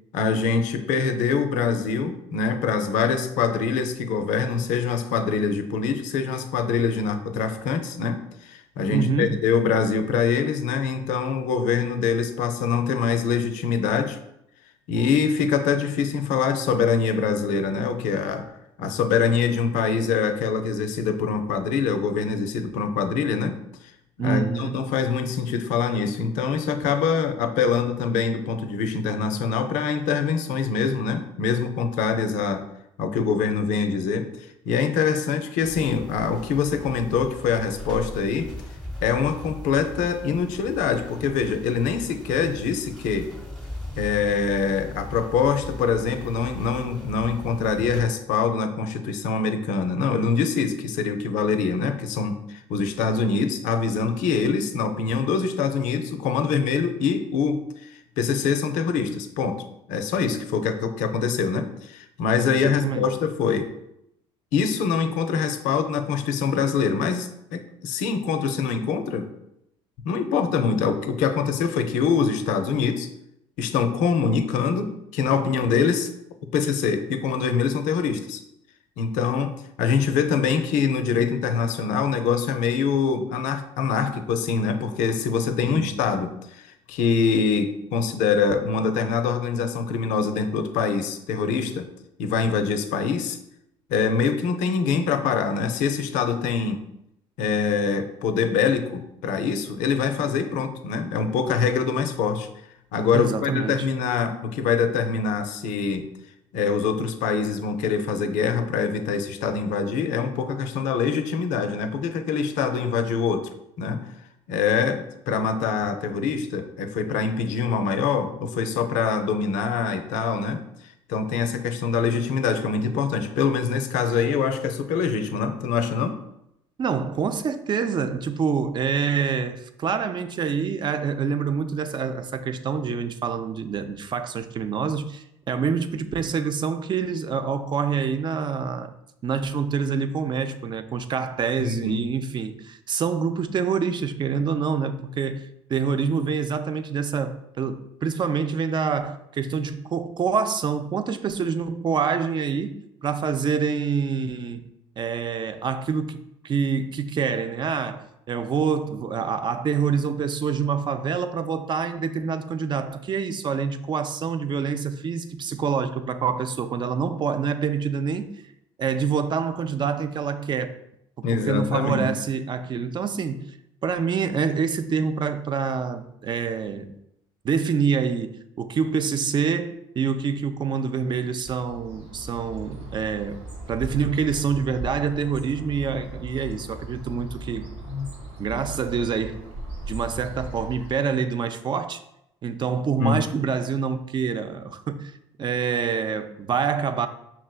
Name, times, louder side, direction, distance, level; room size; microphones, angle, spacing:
voice 1, 0.1-14.2 14.9-18.5 18.8-23.6 24.2-32.6 33.0-38.5 39.0-43.3 44.0-59.6 59.9-63.7 64.5-69.3 70.0-73.1 73.6-76.1 76.5-78.4 79.0-91.9 92.2-93.4 93.9-96.8 97.4-102.5 102.9-106.1 106.5-113.5 113.8-114.0 114.5-120.6 121.1-126.2 141.6-142.1 171.2-172.1 187.9-188.1 193.0-193.2, left 6 dB, 65° left, 0.5 m, -24 dB
voice 2, 8.9-9.4 24.2-24.8 62.5-63.1 85.6-85.9 103.1-103.9 126.8-138.9 139.2-154.7 155.0-168.3 168.8-170.7 171.3-173.5 173.8-176.9 177.4-178.3 178.6-183.4 183.7-187.7 188.4-189.4 189.9-192.0 192.4-195.1 195.4-197.1, right 6 dB, 35° right, 0.4 m, -26 dB
sound 1, 35.6-48.0, left 1 dB, 5° left, 1.0 m, -39 dB
Bird, 181.4-191.1, right 2 dB, 60° right, 1.1 m, -38 dB
5.6 x 3.1 x 2.2 m
hypercardioid pair, 60°, 14 cm